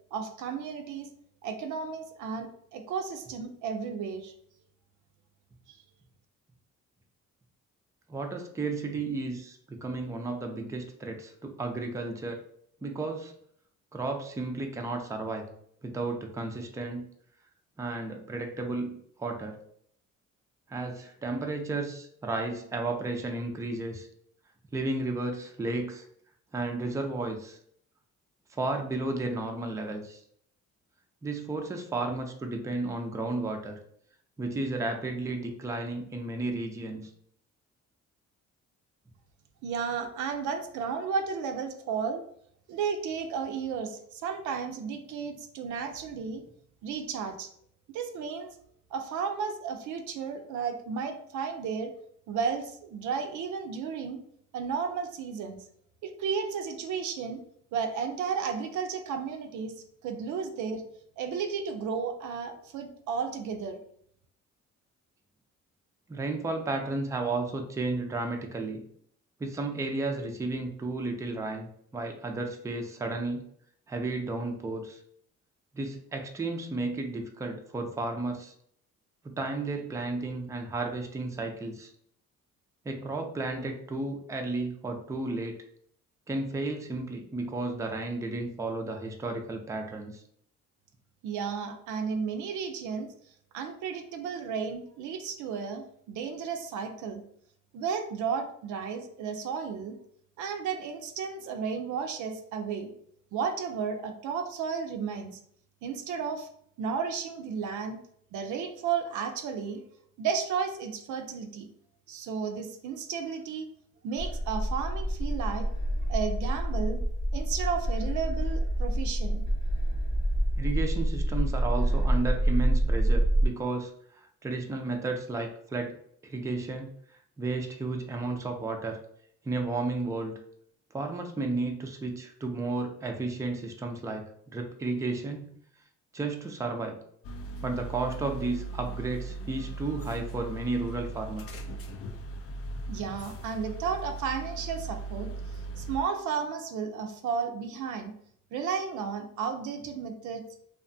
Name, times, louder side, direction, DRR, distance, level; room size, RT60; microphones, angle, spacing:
voice 1, 0.1-1.1 1.4-4.3 5.7-5.8 39.6-42.2 42.7-46.4 46.8-47.5 47.9-48.5 48.9-51.9 52.3-54.2 54.5-55.6 56.0-57.4 57.7-59.7 60.0-60.8 61.2-63.8 91.2-93.1 93.5-97.2 97.7-100.0 100.4-102.9 103.3-105.4 105.8-106.5 106.8-108.0 108.3-109.8 110.2-111.7 112.1-113.7 114.0-115.7 116.1-117.0 117.3-119.5 142.9-145.3 145.8-148.1 148.5-150.4, right 6 dB, 75° right, 6 dB, 0.5 m, -33 dB
voice 2, 8.1-12.4 12.8-13.3 13.9-15.5 15.8-17.1 17.8-19.6 20.7-24.1 24.7-26.0 26.5-27.6 28.5-30.2 31.2-33.8 34.4-37.1 66.1-68.8 69.4-73.4 73.9-75.0 75.7-78.5 79.2-81.9 82.8-85.6 86.3-90.2 120.6-125.9 126.2-126.9 127.4-129.0 129.4-130.4 130.9-135.5 136.1-137.0 137.6-141.6, right 2 dB, 10° right, 3 dB, 0.4 m, -33 dB
sound 1, 114.2-123.5, right 1 dB, 85° left, 1.0 m, -27 dB
sound 2, 137.2-146.0, right 3 dB, 50° left, 0.4 m, -38 dB
2.7 x 2.2 x 2.6 m, 0.66 s
cardioid pair, 90°, 30 cm